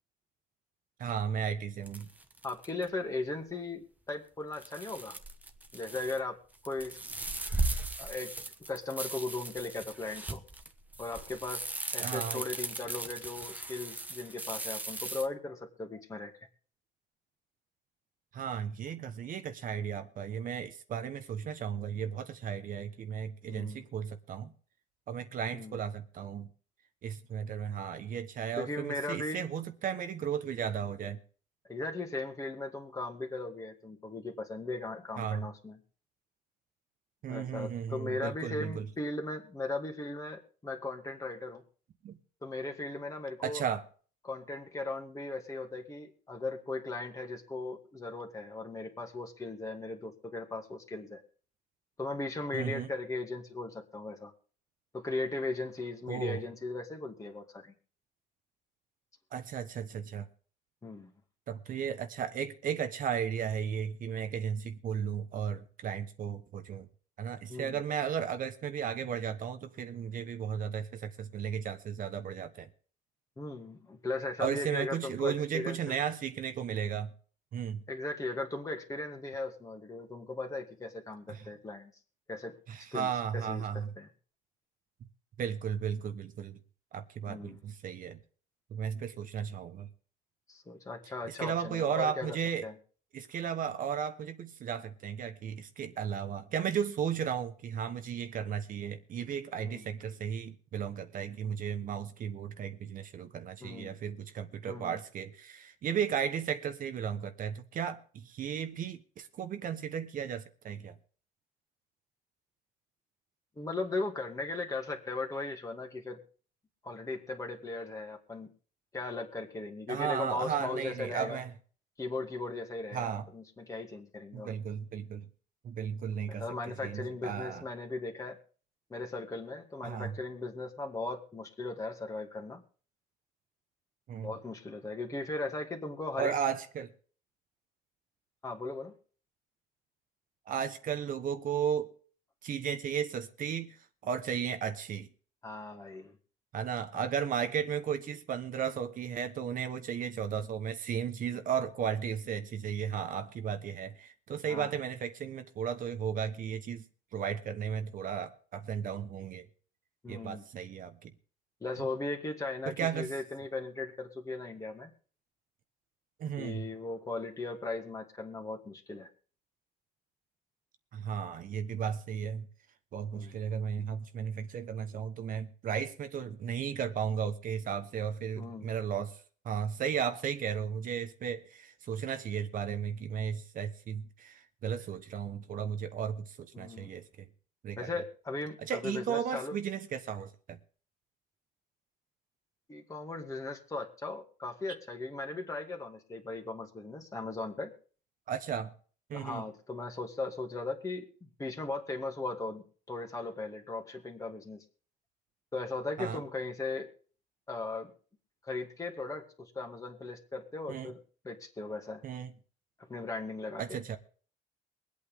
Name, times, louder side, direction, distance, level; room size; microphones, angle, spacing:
voice 1, 1.0-2.1 12.0-12.4 18.3-24.5 25.1-26.5 27.0-31.2 35.2-35.5 37.2-38.9 42.0-42.2 43.4-43.8 52.5-52.9 56.1-56.4 59.3-60.3 61.5-66.9 67.2-72.7 74.4-77.1 77.5-77.8 81.3-81.5 82.7-83.9 85.4-86.6 86.9-88.2 88.7-89.9 91.3-92.7 93.1-110.9 119.9-121.5 122.9-123.3 124.3-125.3 125.6-126.4 126.8-127.6 129.8-130.2 134.1-134.3 136.2-136.9 140.5-141.9 142.4-145.1 146.5-156.8 157.1-159.5 160.1-161.1 161.8-161.9 162.7-163.1 166.2-166.7 170.9-172.5 172.9-187.3 187.6-187.9 188.6-190.6 198.3-198.7 199.1-199.4 206.0-206.2 210.7-210.9 212.0-212.3 213.6-214.0, right 8 dB, 55° right, 1.1 m, -35 dB
sound 1, 1.9-2.9 4.5-6.2 6.5-15.3, right 2 dB, 10° right, 1.1 m, -37 dB
voice 2, 2.4-5.2 5.7-6.4 6.6-7.0 8.0-8.3 8.7-10.4 11.0-16.3 23.4-23.8 25.5-25.8 28.6-29.4 31.7-35.8 37.3-41.6 42.4-43.7 44.2-51.2 52.0-54.3 54.9-57.7 60.8-61.1 67.5-67.8 73.4-76.0 77.9-81.9 82.3-82.5 82.9-83.1 83.3-83.6 84.0-84.1 87.3-87.6 90.5-92.4 92.6-92.7 99.6-99.9 103.6-103.9 104.7-105.0 113.6-116.2 116.8-118.5 118.9-121.4 122.0-124.5 126.3-128.4 128.9-132.6 134.2-136.3 138.4-138.9 145.4-146.2 146.9-147.0 154.5-154.7 160.0-160.4 161.6-164.9 166.4-169.1 173.1-173.3 178.4-178.7 186.5-186.9 187.8-189.6 192.7-197.7 199.1-204.6 205.5-206.9 207.5-207.9 208.4-211.0 211.2-212.0 212.9-213.8, left 2 dB, 20° left, 2.1 m, -38 dB
23.0 x 8.5 x 3.5 m
cardioid pair, 110°, 17 cm